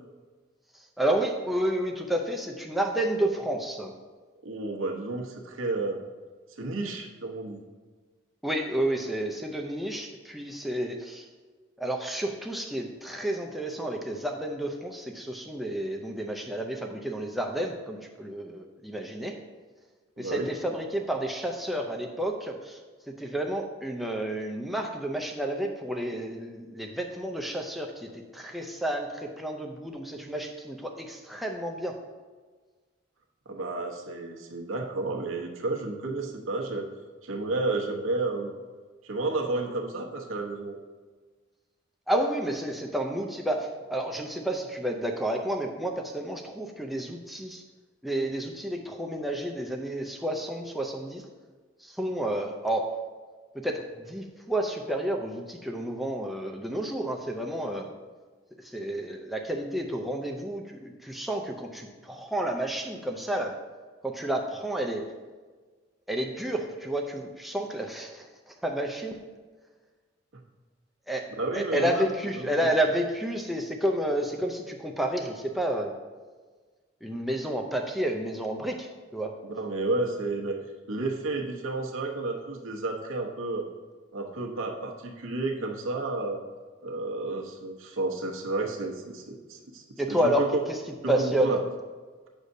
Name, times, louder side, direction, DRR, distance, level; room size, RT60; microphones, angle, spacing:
voice 1, 0.7-3.9 8.4-11.3 11.8-19.4 20.2-22.8 23.2-32.0 42.1-47.6 48.0-51.2 51.8-52.9 53.6-57.9 58.6-63.5 64.0-65.0 66.1-69.2 71.1-71.2 71.5-75.9 77.0-79.3 90.0-90.4 90.7-90.8 91.1-91.6, right 1 dB, ahead, 1 dB, 0.5 m, -30 dB
voice 2, 4.4-6.0 6.6-7.6 20.2-20.5 33.5-36.9 37.2-38.5 39.0-40.8 70.3-70.4 71.4-72.0 72.4-72.7 79.4-83.7 84.1-86.4 86.8-90.6 91.0-91.6, right 2 dB, 80° right, 1 dB, 0.9 m, -31 dB
8.1 x 6.3 x 2.7 m, 1.4 s
head